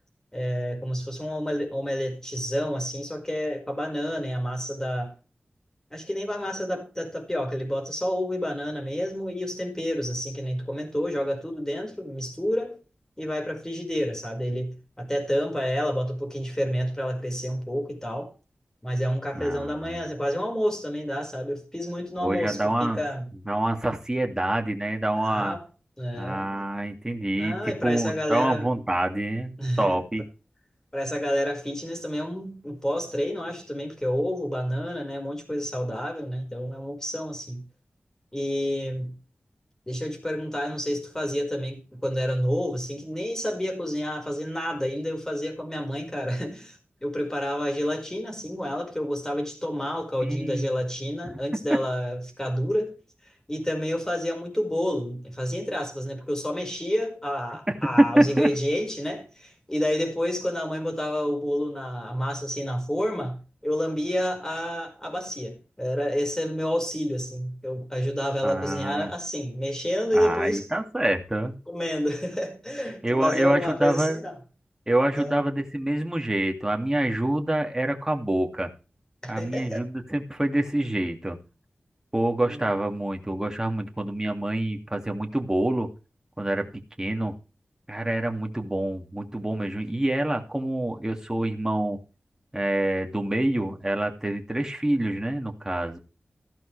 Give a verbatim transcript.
É como se fosse um omele- omeletezão, assim, só que é com a banana e a massa da... Acho que nem a massa da, da tapioca, ele bota só ovo e banana mesmo e os temperos, assim, que nem tu comentou, joga tudo dentro, mistura e vai pra frigideira, sabe? Ele até tampa ela, bota um pouquinho de fermento para ela crescer um pouco e tal. Mas é um cafezão da manhã, é Ah, quase um almoço também dá, sabe? Eu fiz muito no pô, já almoço, dá que uma, fica... dá uma saciedade, né? Dá uma. Ah, é. Ah, entendi. Não, e para essa Tipo, dá uma galera, vontade, né? Top. para essa galera fitness também é um, um pós-treino, acho também, porque é ovo, banana, né? Um monte de coisa saudável, né? Então é uma opção, assim. E deixa eu te perguntar, eu não sei se tu fazia também quando era novo, assim, que nem sabia cozinhar, fazer nada ainda, eu fazia com a minha mãe, cara. Eu preparava a gelatina, assim, com ela, porque eu gostava de tomar o caldinho da E gelatina antes dela ficar dura. E também eu fazia muito bolo, fazia entre aspas, né? Porque eu só mexia a, a, os ingredientes, né? E daí depois, quando a mãe botava o bolo na a massa, assim, na forma, eu lambia a, a bacia. Era, esse era o meu auxílio, assim. Eu ajudava ela a cozinhar ah, assim, mexendo e aí depois tá certo. comendo. Tu Eu, fazia eu alguma coisa assim, ajudava, não? eu Ah, ajudava desse mesmo jeito. A minha ajuda era com a boca. A minha ajuda sempre foi desse jeito. Pô, eu gostava muito, eu gostava muito quando minha mãe fazia muito bolo, quando eu era pequeno. Cara, era muito bom, muito bom mesmo. E ela, como eu sou o irmão eh, do meio, ela teve três filhos, né, no caso.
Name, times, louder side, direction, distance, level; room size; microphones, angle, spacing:
voice 1, 0.3-5.1 5.9-12.8 13.2-18.3 18.8-23.3 25.2-25.6 26.0-26.6 27.4-28.7 29.6-30.0 30.9-37.6 38.3-39.1 39.9-53.0 53.2-70.7 71.7-74.3 75.1-75.4 79.2-79.9 82.5-82.7, equal, 15° left, 5.3 m, -29 dB
voice 2, 19.3-20.0 22.2-23.0 23.5-25.6 26.2-30.2 50.2-50.7 51.2-51.4 51.7-51.8 57.7-58.5 68.4-69.1 70.1-71.5 73.0-74.2 74.9-78.7 79.3-81.4 82.1-85.9 86.4-86.7 87.0-87.3 87.9-92.0 92.5-96.0, right 1 dB, 15° right, 2.5 m, -26 dB
14.5 x 12.0 x 3.4 m
wide cardioid pair, 85°, 4 cm